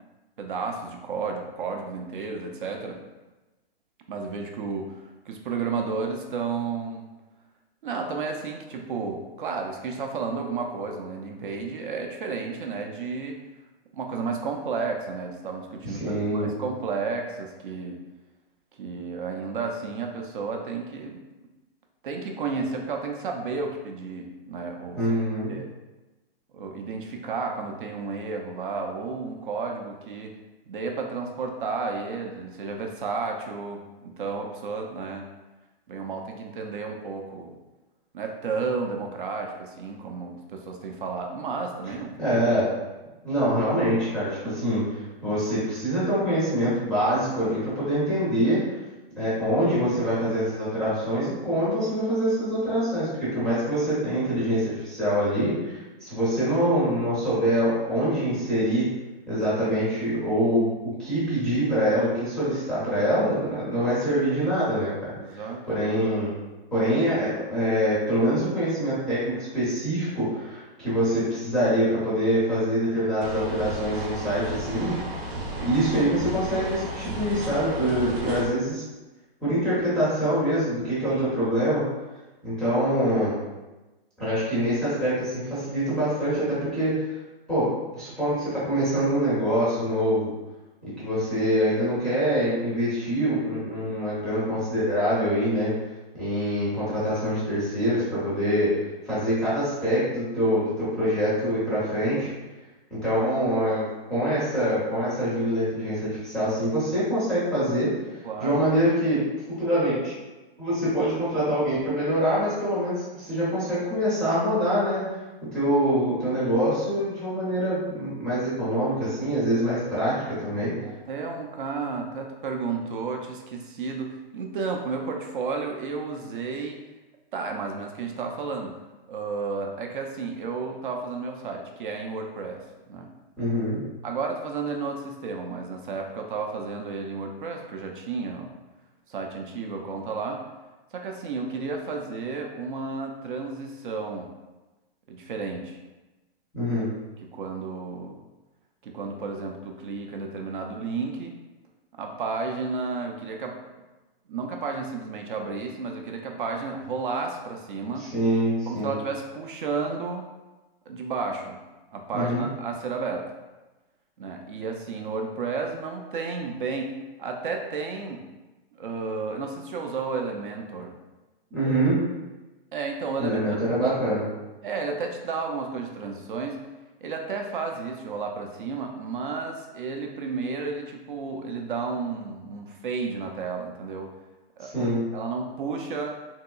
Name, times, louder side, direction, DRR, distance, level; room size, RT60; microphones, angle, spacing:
voice 1, 0.4-3.0 4.1-7.0 7.8-13.4 13.9-18.0 18.8-21.2 22.0-25.0 25.5-25.7 26.5-30.4 30.7-35.3 35.9-37.5 38.1-42.4 65.2-65.6 81.1-81.3 108.2-108.6 116.3-116.5 120.6-126.8 127.3-128.8 129.1-133.1 134.0-138.5 139.1-140.4 140.9-144.3 145.1-145.8 147.2-148.1 148.8-151.3 151.9-153.6 154.3-158.1 158.7-160.3 160.9-161.6 161.9-163.3 164.2-168.2 168.8-170.9 172.7-173.4 173.8-173.9 174.6-176.6 177.0-184.1 184.6-186.2, right 4 dB, 55° right, 2 dB, 0.5 m, -32 dB
voice 2, 15.8-16.5 24.9-25.6 42.2-42.7 43.2-48.6 49.2-58.9 59.3-66.4 66.7-75.0 75.6-78.8 79.4-81.8 82.4-83.4 84.2-87.1 87.5-90.3 91.0-95.7 96.2-98.7 99.0-102.3 102.9-103.8 104.1-107.9 108.4-109.2 109.6-110.1 110.6-115.0 115.4-120.7 133.4-133.8 146.5-146.9 158.0-158.9 162.1-162.4 171.5-172.0 173.2-174.2 184.6-185.0, equal, ahead, -11 dB, 0.5 m, -25 dB
sound 1, 73.2-78.5, right 1 dB, 85° right, 0.8 m, -34 dB
3.4 x 2.8 x 2.3 m, 1.1 s
hypercardioid pair, 160°, 30 cm